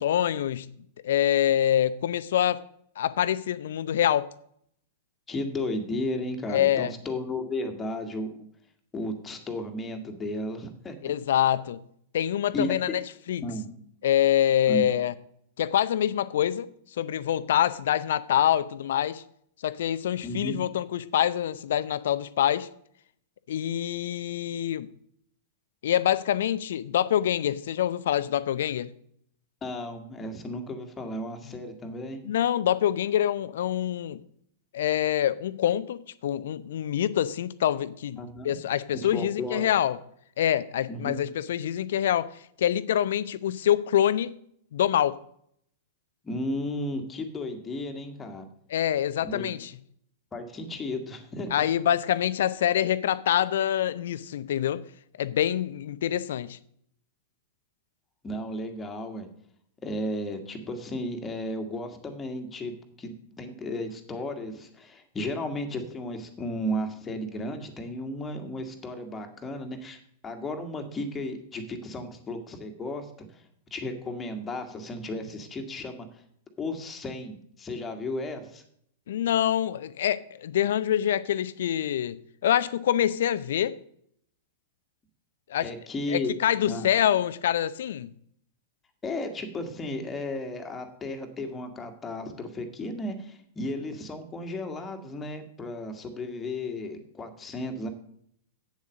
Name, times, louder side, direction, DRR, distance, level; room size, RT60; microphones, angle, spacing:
voice 1, 0.0-0.7 1.0-2.6 3.0-4.3 6.5-6.9 11.0-11.8 12.1-13.0 13.3-13.4 14.0-15.1 15.6-19.2 19.6-22.7 23.5-24.9 25.8-28.9 32.2-34.2 34.7-40.0 40.4-42.3 42.6-44.4 44.7-45.2 48.7-49.7 51.5-54.8 55.2-56.6 79.1-83.8 85.5-85.7 86.1-88.1, left 11 dB, 60° left, 16 dB, 0.6 m, -25 dB
voice 2, 5.3-8.4 8.9-11.0 12.5-12.7 13.4-13.7 14.7-14.9 20.2-20.6 29.6-32.2 38.2-38.6 39.1-39.7 40.9-41.2 46.2-48.5 49.2-49.5 50.3-51.7 58.2-59.3 59.8-62.7 63.0-63.1 63.4-73.1 73.3-73.4 73.7-76.2 76.6-78.6 85.6-86.3 86.7-86.9 89.0-97.9, left 1 dB, 15° left, 4 dB, 1.8 m, -34 dB
8.7 x 7.3 x 6.4 m, 0.68 s
figure-of-eight pair, 100°, 0 cm